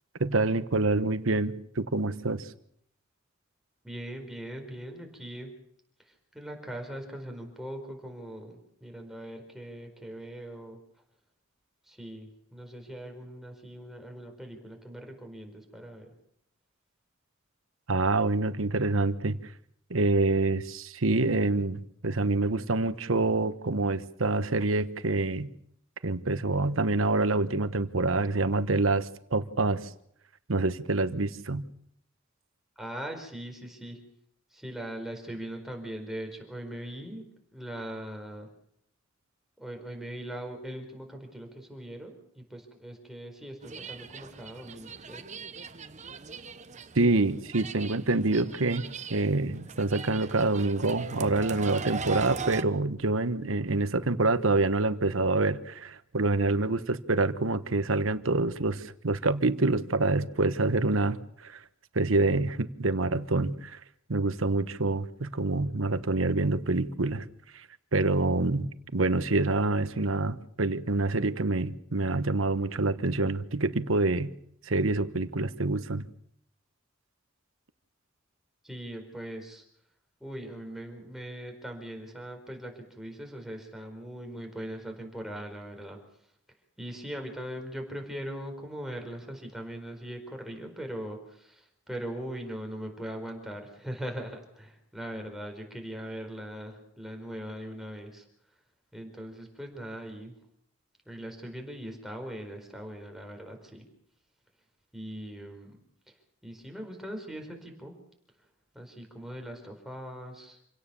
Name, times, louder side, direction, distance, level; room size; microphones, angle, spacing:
voice 1, 0.2-2.5 17.9-19.4 19.9-25.5 26.0-29.9 30.5-31.6 46.9-61.6 61.9-63.8 64.1-67.3 67.5-67.6 67.9-74.3 74.6-76.1, right 2 dB, 90° right, 1.2 m, -26 dB
voice 2, 3.8-5.5 6.3-10.8 11.9-16.1 32.8-34.0 34.5-37.2 37.5-38.5 39.6-45.2 78.6-79.6 80.2-86.0 86.8-98.2 98.9-100.3 101.1-103.8 104.9-105.8 106.4-107.9 108.7-110.6, right 1 dB, ahead, 4.6 m, -40 dB
sound 1, 43.6-52.6, right 4 dB, 35° right, 1.1 m, -40 dB
27.5 x 17.5 x 7.1 m
head